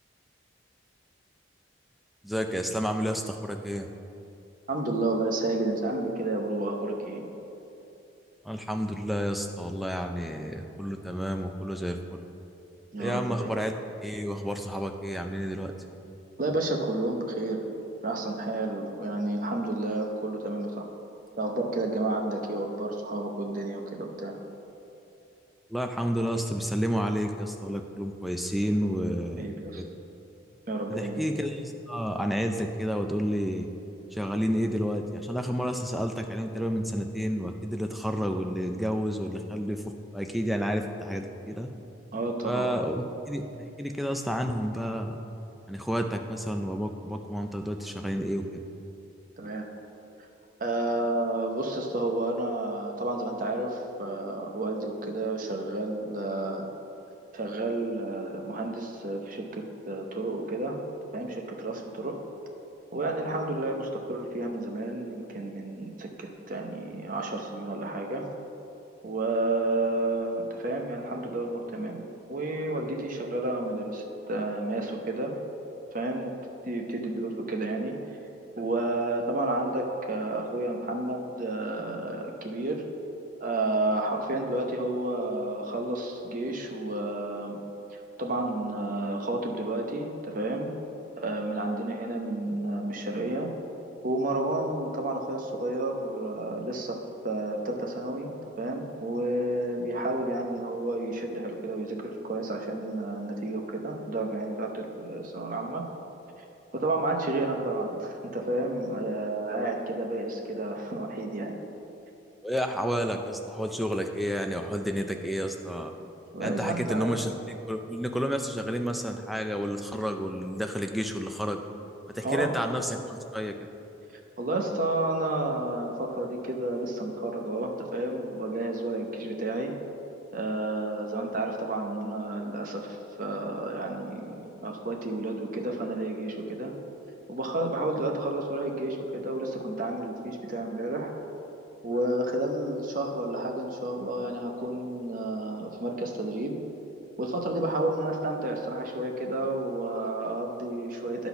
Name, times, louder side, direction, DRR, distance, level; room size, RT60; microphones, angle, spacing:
voice 1, 2.2-3.9 8.4-12.2 13.0-13.7 14.0-15.7 25.7-29.5 29.8-29.9 30.9-33.7 34.1-41.7 42.4-45.2 45.7-48.6 112.4-115.9 116.4-121.6 122.1-123.5, equal, ahead, 4 dB, 0.3 m, -30 dB
voice 2, 4.7-7.3 12.9-13.5 16.4-17.6 18.0-20.9 21.4-24.4 29.4-29.8 30.7-31.2 42.1-42.8 49.4-49.7 50.6-56.7 57.3-60.8 61.1-62.2 62.9-68.3 69.0-75.3 75.9-76.3 76.6-78.0 78.6-82.8 83.4-87.6 87.9-90.7 91.2-93.5 94.0-97.0 97.2-98.3 98.6-105.9 106.7-111.5 116.3-117.2 122.2-122.5 124.4-129.7 130.3-136.7 137.3-141.1 141.8-146.6 147.2-151.3, right 2 dB, 45° right, 2 dB, 0.8 m, -31 dB
10.0 x 4.0 x 5.7 m, 2.9 s
head